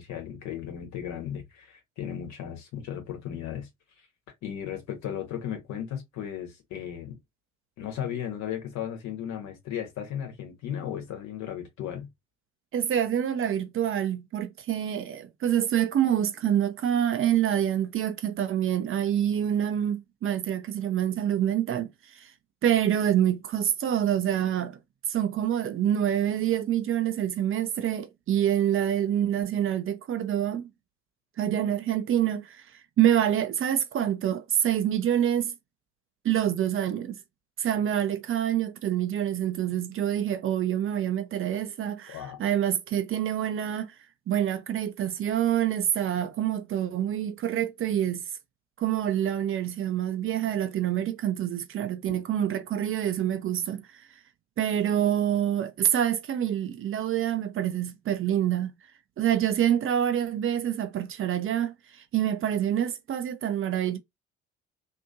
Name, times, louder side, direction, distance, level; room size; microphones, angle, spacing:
voice 1, 0.0-3.7 4.4-7.2 7.8-12.1 42.1-42.4, left 9 dB, 55° left, 1.2 m, -35 dB
voice 2, 12.7-22.3 22.6-24.8 25.1-30.7 31.4-35.5 36.2-37.2 37.6-44.0 44.3-48.2 48.8-54.1 54.6-58.7 59.2-64.0, right 10 dB, 40° right, 0.6 m, -26 dB
2.7 x 2.6 x 2.6 m
figure-of-eight pair, 50°, 34 cm